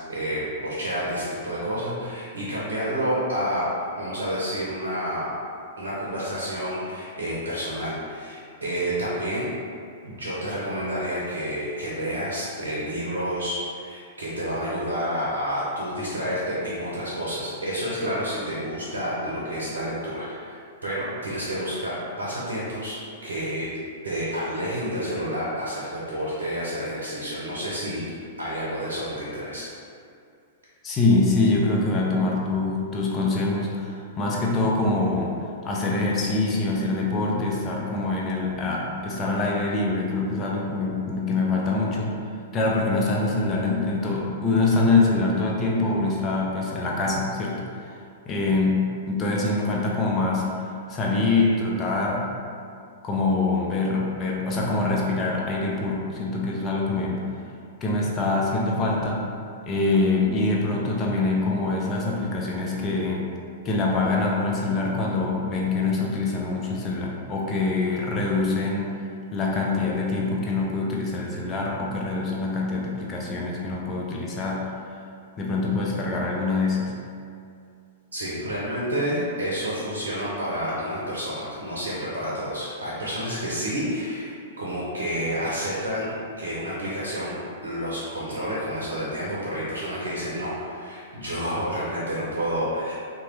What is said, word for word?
eh, postear ese tipo de cosas y cambiarlo a, vamos a decir, una, una conversación eh, personal. Eh, también yo te recomendaría que, que leas eh, libros que te van a ayudar a, a tú distraerte en otras cosas. Eso es claro si te gusta lo que es la lectura, pero tienes que buscar pasatiempos que te alejen del celular, hacer deporte, hacer ejercicio. No sé si hay algo de eso que te interesa. Sí, sí, yo creo que voy a tomar tu- tus consejos. Más que todo como hacer ejercicio, hacer deporte, estar como en el, ah, estar al aire libre, creo que es algo que me, que me falta mucho. Claro, porque uno está en el celular, en, en todo, uno está en el celular todo el tiempo, uno está pues en la casa, ¿cierto? Eh, entonces sí me falta como más salir, trotar, como ver, ver, o sea, como respirar aire puro. Siento que eso es algo que me, que me está haciendo falta. Eh, y de pronto también hay como esas aplicaciones que, que le apagan a uno el celular cuando ven que uno está utilizando mucho el celular o que reducen la cantidad de tiempo que uno puede utilizar el celular o que reducen la cantidad de aplicaciones que uno puede utilizar. De pronto puedes cargar alguna de esas. Sí, realmente eso funciona para algunas personas, no siempre para todos. Hay personas que sí, como que aceptan que una aplicación los controle con eso del tiempo, pero hay personas que dicen, no, yo realmente no puedo.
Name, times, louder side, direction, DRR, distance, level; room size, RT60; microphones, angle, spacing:
voice 1, 0.1-3.7 4.0-5.3 5.8-9.5 10.0-23.7 24.0-29.7 78.1-84.3 84.6-87.3 87.6-92.9, equal, 80° right, -7 dB, 0.6 m, -29 dB
voice 2, 30.8-35.3 35.6-42.1 42.5-47.9 48.3-52.2 53.0-57.2 57.8-59.2 59.6-63.2 63.6-68.9 69.3-74.6 75.4-76.9, left 3 dB, 30° left, -3 dB, 0.6 m, -24 dB
2.9 x 2.2 x 3.2 m, 2.4 s
hypercardioid pair, 110°, 0 cm